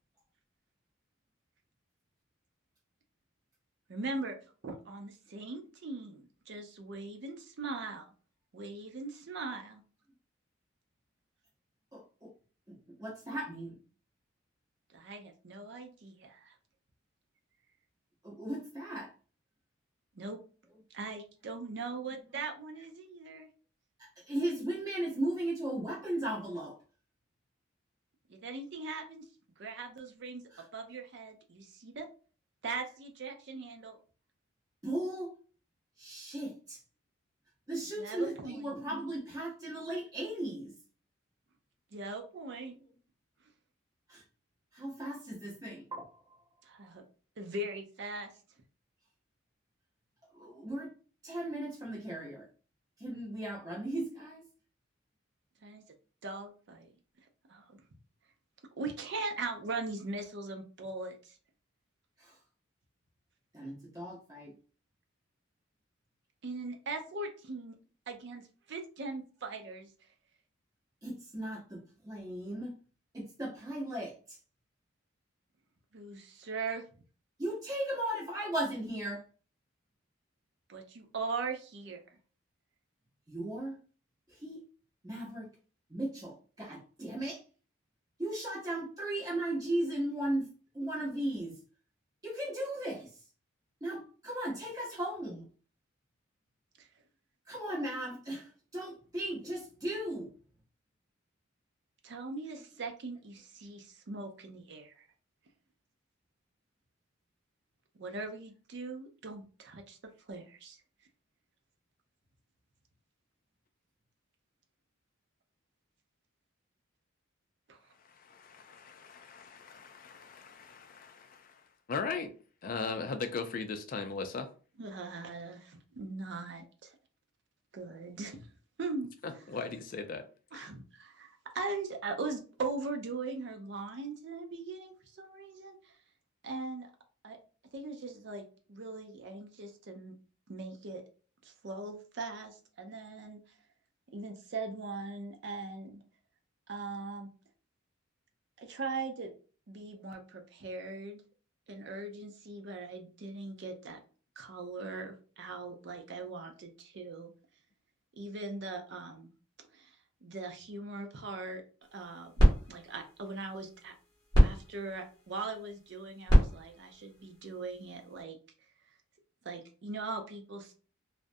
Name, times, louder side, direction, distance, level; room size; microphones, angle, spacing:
voice 1, 3.9-4.4 4.6-8.1 8.5-9.8 14.9-16.5 20.2-20.4 20.9-23.5 28.3-29.2 29.6-32.1 32.6-34.0 38.0-38.8 41.9-42.7 46.7-47.0 47.4-48.3 55.6-55.8 56.2-56.9 57.5-57.8 58.8-61.4 66.4-67.7 68.1-68.4 68.7-69.9 75.9-76.8 80.7-82.0 96.8-96.9 102.0-105.0 108.0-110.0 110.3-110.8 117.7-117.8 124.8-127.0 127.7-128.5 128.8-129.1 130.5-136.0 136.4-136.9 137.2-137.4 137.7-140.1 140.5-141.0 141.4-143.4 144.1-146.0 146.7-147.3 148.6-149.3 149.7-151.2 151.7-154.0 154.4-157.3 158.2-159.3 159.7-159.9 160.2-161.6 161.9-163.9 164.4-168.4 169.4-170.7, right 3 dB, 60° right, 0.5 m, -40 dB
voice 2, 11.9-12.3 12.7-13.8 18.2-19.1 24.0-26.8 30.5-30.6 34.8-35.3 36.0-36.8 37.7-40.7 44.1-44.2 44.7-46.4 50.3-50.9 51.2-52.5 53.0-54.4 62.2-62.4 63.5-64.5 71.0-72.7 73.1-74.4 77.4-79.2 83.3-83.8 84.3-84.6 85.0-85.5 85.9-87.4 88.2-90.5 90.7-91.6 92.2-93.1 93.8-95.4 97.5-100.3, right 1 dB, 20° right, 0.8 m, -37 dB
voice 3, 118.1-121.6 121.9-122.3 122.6-124.5 129.2-130.7, left 4 dB, 45° left, 0.3 m, -39 dB
sound 1, 161.8-168.2, equal, 20° left, 1.0 m, -29 dB
2.4 x 2.1 x 2.6 m
head